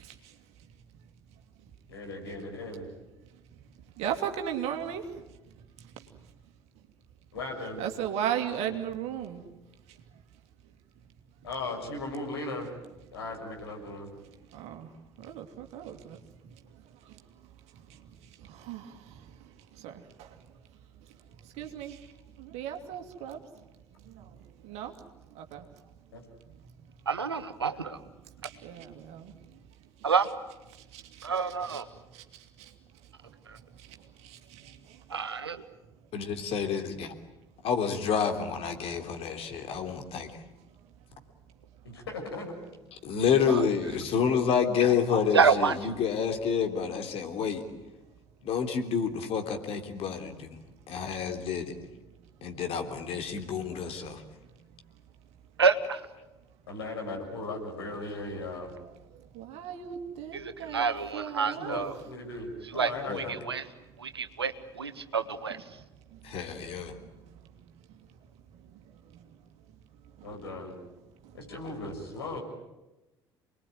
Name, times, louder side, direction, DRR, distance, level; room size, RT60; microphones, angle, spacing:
voice 1, 1.9-2.9 7.3-7.8 11.4-12.7 13.1-14.1 26.1-26.2 41.8-42.5 56.7-58.7 61.4-63.4 70.2-70.8 71.3-72.4, left 2 dB, 75° left, 0 dB, 6.5 m, -37 dB
voice 2, 4.0-5.0 7.8-9.4 14.5-14.9 15.2-16.2 18.6-18.9 19.8-20.0 21.6-22.0 22.4-23.4 24.6-24.9 25.4-25.6 28.4-29.3 30.9-31.0 31.6-31.8 34.3-34.8 59.3-60.9 61.1-61.8, right 9 dB, 55° right, 4 dB, 2.5 m, -35 dB
voice 3, 27.1-28.0 30.0-30.3 31.2-31.8 33.5-33.6 35.1-35.6 43.5-43.6 45.3-45.7 55.6-56.0 60.3-61.9 62.7-63.6 64.0-65.6, right 5 dB, 80° right, 11 dB, 1.4 m, -28 dB
voice 4, 36.1-37.1 37.6-40.3 43.0-47.6 48.4-50.6 50.9-51.7 52.4-54.2 63.1-63.2 66.2-67.0, left 7 dB, 50° left, 5 dB, 3.5 m, -29 dB
29.0 x 21.0 x 9.5 m, 1.0 s
figure-of-eight pair, 55°, 13 cm